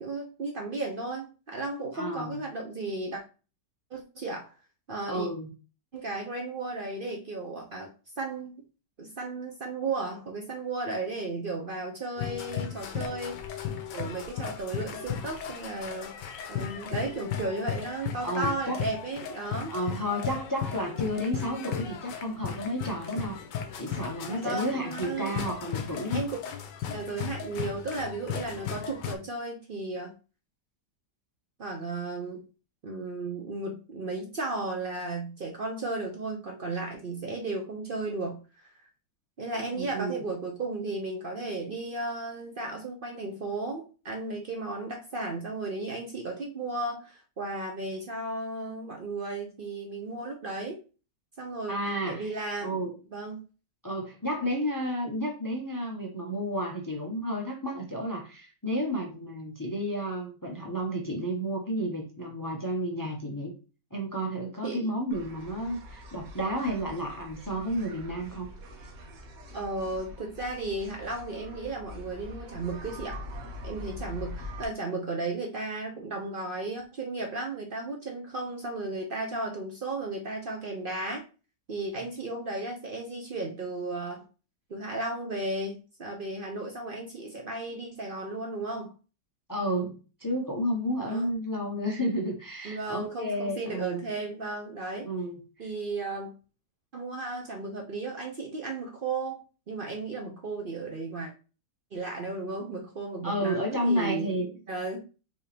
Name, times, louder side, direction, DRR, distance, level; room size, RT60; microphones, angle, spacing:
voice 1, 0.0-3.2 3.9-4.5 4.9-5.3 5.9-8.6 9.0-13.4 13.9-19.7 24.3-25.4 26.1-26.4 26.9-30.2 31.6-32.4 32.8-38.4 39.4-50.8 51.4-51.8 52.0-53.4 64.6-64.9 69.5-73.2 73.6-81.2 81.7-84.2 84.7-88.9 91.0-91.3 92.6-95.1 95.6-96.3 96.9-101.3 101.9-105.0, right 2 dB, 55° right, 1 dB, 0.6 m, -34 dB
voice 2, 1.9-2.4 5.1-5.5 18.2-18.8 19.7-23.4 23.8-26.2 39.7-40.2 51.7-52.3 52.6-52.9 53.8-63.5 63.9-68.5 89.5-89.9 90.2-94.1 95.0-95.4 103.2-104.5, equal, 25° left, 1 dB, 0.4 m, -31 dB
sound 1, 12.2-29.2, left 8 dB, 90° left, 1.3 m, -36 dB
sound 2, 65.1-74.6, left 1 dB, 80° right, 1.6 m, -43 dB
5.3 x 2.8 x 3.3 m, 0.33 s
omnidirectional pair, 1.8 m